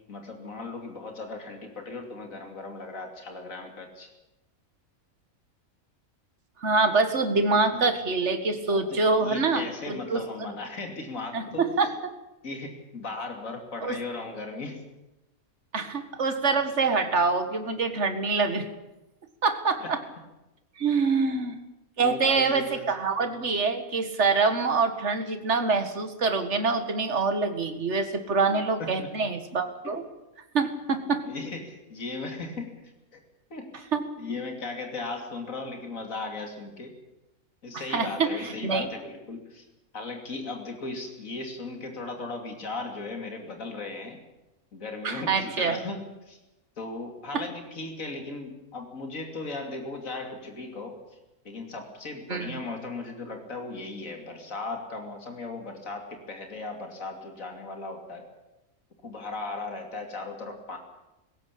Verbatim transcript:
मतलब मान लो कि बहुत ज्यादा ठंडी पड़ रही है और तुम्हें गरम गरम लग रहा है, अच्छा लग रहा है, मैं कहा अच्छा। हाँ, बस वो दिमाग का खेल है कि तो सोचो, है ये ना। कैसे उस, मतलब उस हम बनाए दिमाग को कि बाहर बर्फ पड़ रही उस है और हम गर्मी। उस तरफ से हटाओ कि मुझे ठंड नहीं लग रही। तो कहते हैं, वैसे भाई कहावत भी है कि शर्म और ठंड जितना महसूस करोगे ना उतनी और लगेगी। वैसे पुराने लोग कहते हैं इस बात को। ये ये मैं ये मैं क्या कहते हैं आज सुन रहा हूँ, लेकिन मजा आ गया सुन के। ये सही बात है, ये सही बात है नहीं। बिल्कुल। हालांकि अब देखो इस ये सुन के थोड़ा थोड़ा विचार जो है मेरे बदल रहे हैं गर्मियों की अच्छा। तरह। तो हालांकि ठीक है, लेकिन अब मुझे तो यार देखो चाहे कुछ भी कहो, लेकिन सबसे बढ़िया हम्म। मौसम मुझे जो लगता है वो यही है, बरसात का मौसम, या वो बरसात के पहले या बरसात जो जाने वाला होता है। खूब हरा हरा रहता है चारों तरफ,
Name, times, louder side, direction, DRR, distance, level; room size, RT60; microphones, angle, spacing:
voice 1, 0.1-4.1 7.2-7.9 8.7-11.6 12.4-14.8 19.8-19.9 22.0-22.9 28.8-29.3 29.8-30.0 31.3-33.2 33.5-33.9 34.2-36.9 37.6-39.6 39.9-44.2 44.7-46.4 46.8-51.0 51.4-58.3 59.0-60.8, left 3 dB, 65° left, 4 dB, 3.2 m, -37 dB
voice 2, 6.6-10.5 11.3-11.9 13.8-14.0 15.7-18.7 19.4-20.0 20.8-21.6 22.0-30.0 30.5-31.2 33.9-34.0 37.9-38.9 45.0-45.8 47.3-47.4 52.3-52.5, right 4 dB, 55° right, 8 dB, 2.1 m, -25 dB
20.0 x 17.0 x 8.6 m, 0.97 s
omnidirectional pair, 1.5 m